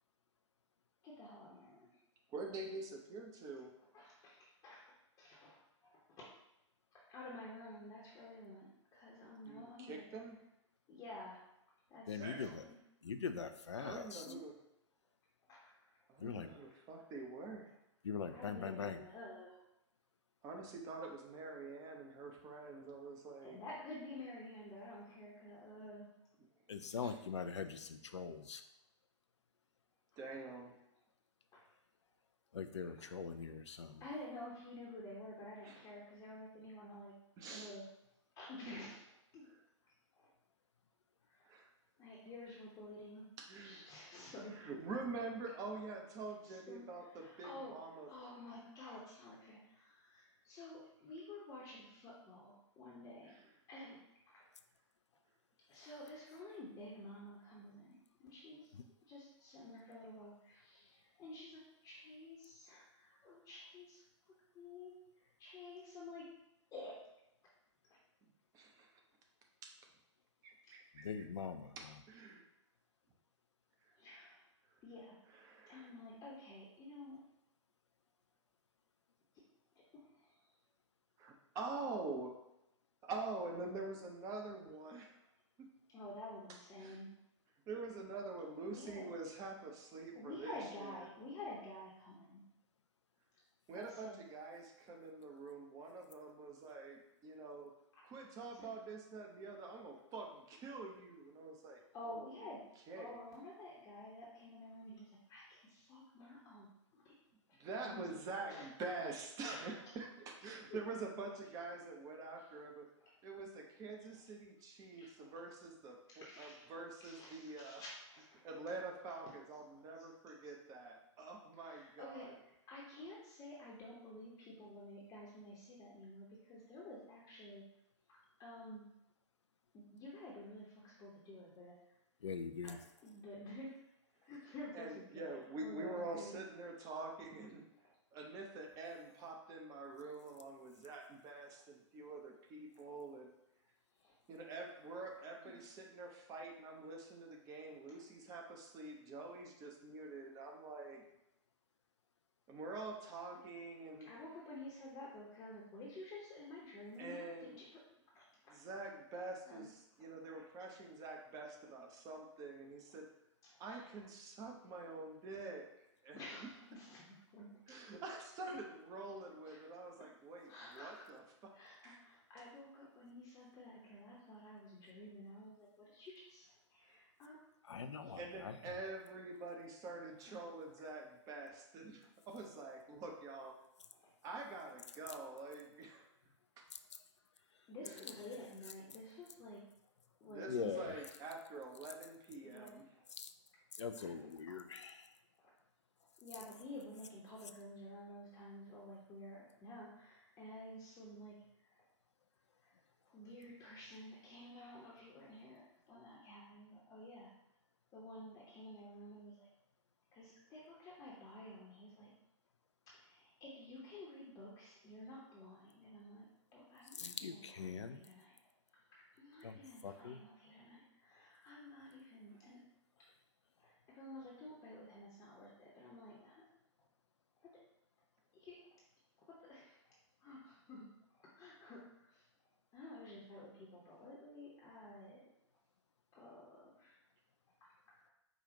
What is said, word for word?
Get the hell out of my room. Where'd they disappear to? Out of my room, that's where they went. Cause I'm no longer... Kicked them? Yeah. That's Damn, you did that. You did that fast. I don't know who, you were like... Who the fuck they were. You were like, bang, bang, bang. I honestly thought it was Marianne and her friends. I was like... And that could be Marianne, but I don't care. Cause, uh... It sounded like you might have had just some trolls. Damn. Like they were trolling you or something. I didn't know if you knew who they were, but I didn't care because I don't like anyone to like. My ears were bleeding. So, remember? Oh yeah, tell Jenny about the big oh, mama. Oh my God, it's not good. So we were watching football one day, and so this girl named Big Mama comes in, and she's just sitting there for a little while. And she's like, Chase, oh Chase, fuck me, Chase. I'm like, eh. Big Mama. Yeah. And I'm like, okay, you know. Oh, oh, and then there was another one. Oh, that was insane. There was another one. Lucy yeah. was half asleep for we this had a guy. Shit. We had a guy come in. We had a bunch of guys come in the room. One of them was like, you know, quit talking about this, that, and the other. I'm gonna fucking kill you. And I was like, oh, we had. Okay. Oh, remember that guy that came in and he was like, I can fuck my own. That was Zach Best. There was a bunch of guys that went after him. It was the Kansas City Chiefs versus the uh, versus the uh, Atlanta Falcons. I'll never forget that. Oh my God. Okay, I can't say I don't believe people when they guys when they say that anymore because there was actually um you gotta be really flexible to do it, but yeah, you do. But and, yeah, we we were all sitting there talking and. Anitha N popped in my room along with Zach Best and a few other people, and you know, we're everybody's sitting there fighting. I'm listening to the game. Lucy's half asleep. Joey's just muted. I'm like, and we're all talking. And I woke up when he said that though, because I was like, what did you just in my dream? And did you... Zach Best was, you know, they were pressuring Zach Best about something, and he said, "I can suck my own dick." And I started rolling with it. I was like, wait, what the fuck? I woke up when he said that because I thought I was dreaming. I was like, what did you just say? Um, I know. And then I everybody started trolling Zach Best. And I was like, look, y'all, I gotta go. Like, this was late at night. This was like... like this yeah. was like after eleven p.m. Yeah. That's a little weird. Yeah, but he was making public rooms around those times, or like we are now, and some like weird person that came out. I don't know if you were in here when that happened, but oh yeah, the one that came in their room and was like, because they looked at my bio and he was like, if you can read books, you're not blind. And I'm like, oh, I don't think you can. Dumb fucker. I'm not even. And everyone was like, don't fight with him, it's not worth it. But I'm like, what the? You, what the? I don't usually fight with people, but lately, I, uh,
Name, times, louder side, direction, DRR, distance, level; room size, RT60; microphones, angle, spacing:
voice 1, 1.0-2.0 3.9-4.8 5.2-6.3 7.1-10.1 10.9-11.4 11.9-12.8 14.2-14.4 15.5-15.6 18.3-19.6 23.4-26.1 34.0-37.1 37.5-37.9 38.4-39.5 40.2-40.3 41.3-41.5 42.0-43.2 43.6-44.7 46.5-46.8 47.2-47.8 48.1-53.3 53.7-54.0 54.3-54.4 55.7-58.7 59.1-64.0 64.5-64.9 65.4-66.3 66.7-67.0 67.9-68.0 74.0-74.4 74.8-75.1 75.7-77.2 79.9-80.3 85.9-87.1 88.6-89.1 90.1-92.4 93.7-94.2 98.6-98.7 101.9-102.6 102.9-107.2 107.5-107.6 107.9-108.0 108.5-108.6 109.5-109.6 110.7-110.8 113.0-113.1 115.0-115.3 116.1-116.7 117.0-118.4 121.6-122.3 122.7-127.6 128.4-128.9 129.7-131.7 132.6-132.8 133.0-133.8 134.2-135.2 135.6-136.4 144.0-144.1 145.4-145.6 154.0-157.8 158.1-158.6 159.5-159.7 160.3-160.4 163.4-164.0 166.2-167.5 169.5-169.6 170.5-171.1 171.5-177.4 178.0-178.2 187.7-189.6 190.2-190.4 190.7-191.1 192.4-192.8 196.2-201.4 202.6-202.7 203.1-207.3 207.9-209.5 210.1-212.1 212.9-216.3 216.5-218.3 219.2-222.6 223.0-223.1 223.6-226.4 228.3-228.6 229.3-229.8 230.2-230.9 231.2-232.2 232.7-235.2 236.1-236.9, left 1 dB, 20° left, -5 dB, 0.9 m, -52 dB
voice 2, 2.3-3.7 9.5-10.4 12.2-12.6 13.8-14.5 16.1-17.7 20.4-23.6 27.0-27.1 30.2-30.8 35.6-35.8 37.4-37.7 41.4-41.7 43.4-43.9 44.5-48.1 53.3-53.5 68.2-68.3 68.5-68.9 69.6-69.7 70.4-71.1 71.8-72.4 75.3-75.9 81.2-82.3 83.0-85.2 85.6-85.7 86.8-87.0 87.7-91.1 93.7-97.7 98.0-102.4 102.9-103.2 107.6-112.9 113.2-117.9 118.4-122.3 134.7-137.7 138.1-143.3 144.3-151.0 152.5-154.1 157.0-157.6 158.5-163.1 163.6-165.7 166.0-166.5 167.7-171.6 171.8-172.0 178.1-183.5 184.2-186.1 186.6-186.7 187.8-188.0 190.3-192.8, right 3 dB, 20° right, 2 dB, 0.7 m, -47 dB
voice 3, 12.1-12.6 13.0-14.3 16.2-16.5 18.0-19.0 26.7-28.6 32.5-34.0 58.7-58.8 70.9-72.0 132.2-132.8 177.6-178.6 190.5-191.0 193.1-193.3 193.7-195.1 216.9-218.1 219.4-220.2, left 6 dB, 65° left, 10 dB, 0.4 m, -43 dB
5.0 x 2.4 x 3.9 m, 0.85 s
figure-of-eight pair, 110°, 16 cm